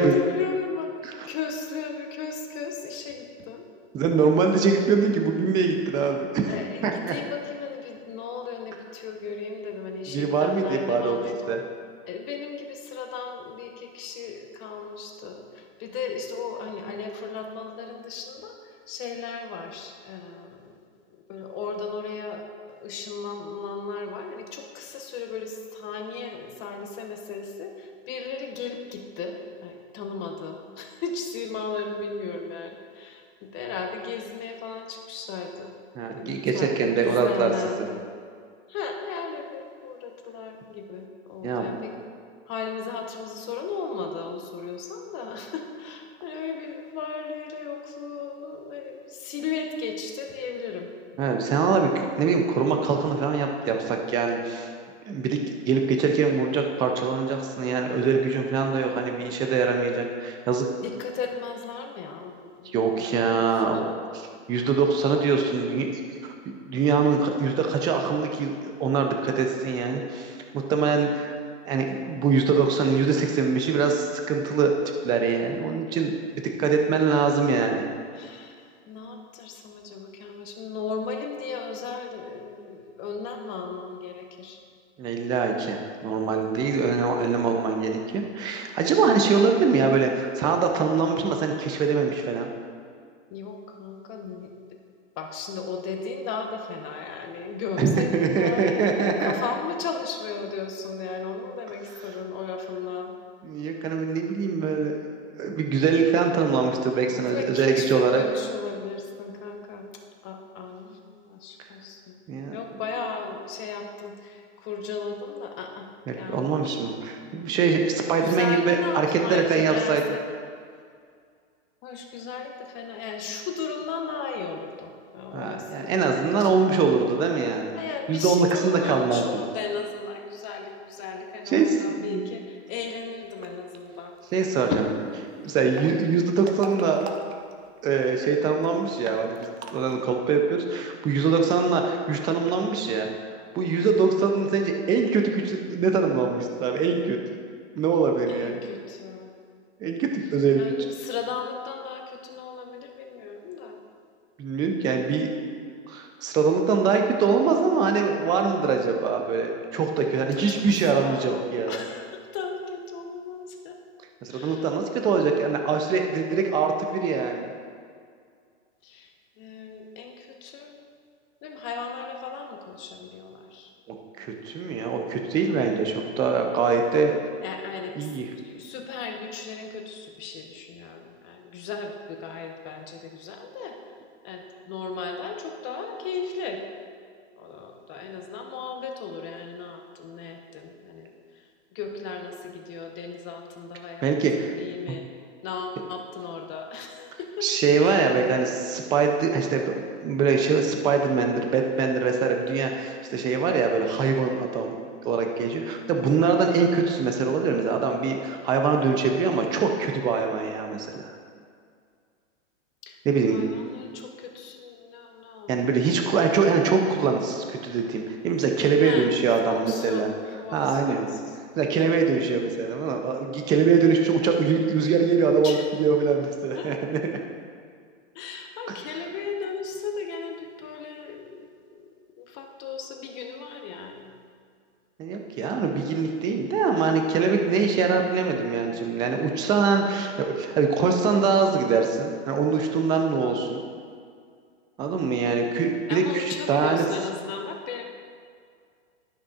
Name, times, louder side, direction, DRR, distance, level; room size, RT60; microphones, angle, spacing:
voice 1, 0.0-3.7 6.4-11.5 12.0-20.8 21.1-35.7 36.1-38.0 38.7-41.9 42.5-50.9 60.8-63.9 78.1-84.6 93.3-94.5 95.2-103.1 107.1-109.9 110.2-112.2 112.5-115.9 116.1-116.8 118.2-120.2 121.8-125.9 126.3-126.8 127.7-134.1 134.7-134.9 143.7-144.0 148.3-149.3 150.6-153.8 160.4-163.8 164.3-164.7 168.8-169.1 169.4-170.7 171.4-173.7 177.4-178.1 178.4-183.8 184.2-186.6 187.4-191.4 191.7-194.1 194.5-195.1 195.4-197.5 197.8-198.1 212.8-213.0 213.3-215.7 218.8-221.4 225.4-225.7 226.5-226.7 228.1-231.9 232.2-234.1 245.3-245.5 245.9-247.8, left 5 dB, 30° left, 4 dB, 0.9 m, -35 dB
voice 2, 3.9-6.5 6.8-7.2 10.1-11.2 11.5-11.6 36.0-37.5 41.4-41.7 51.2-54.7 55.1-60.7 62.7-66.3 66.7-71.3 71.7-74.7 75.0-77.8 85.0-92.5 97.8-99.5 103.4-104.9 105.4-108.2 112.3-112.5 116.1-120.0 125.3-127.7 128.1-129.3 131.5-132.2 134.3-134.7 135.4-137.0 137.8-143.1 143.5-147.2 147.8-148.6 149.8-150.6 154.4-155.3 155.9-161.8 164.2-167.5 174.2-177.2 178.0-178.3 194.0-194.5 197.4-199.7 200.0-204.7 205.0-211.1 213.1-213.4 215.5-220.1 220.5-221.1 221.6-227.0 235.0-243.6 244.8-246.8, right 5 dB, 15° right, 4 dB, 0.3 m, -23 dB
sound 1, 133.3-133.8 135.5-138.0 138.3-138.4 138.6-138.7 139.0-139.9, right 6 dB, 60° right, 0.8 m, -38 dB
12.5 x 5.9 x 2.4 m, 2.1 s
hypercardioid pair, 130°, 35 cm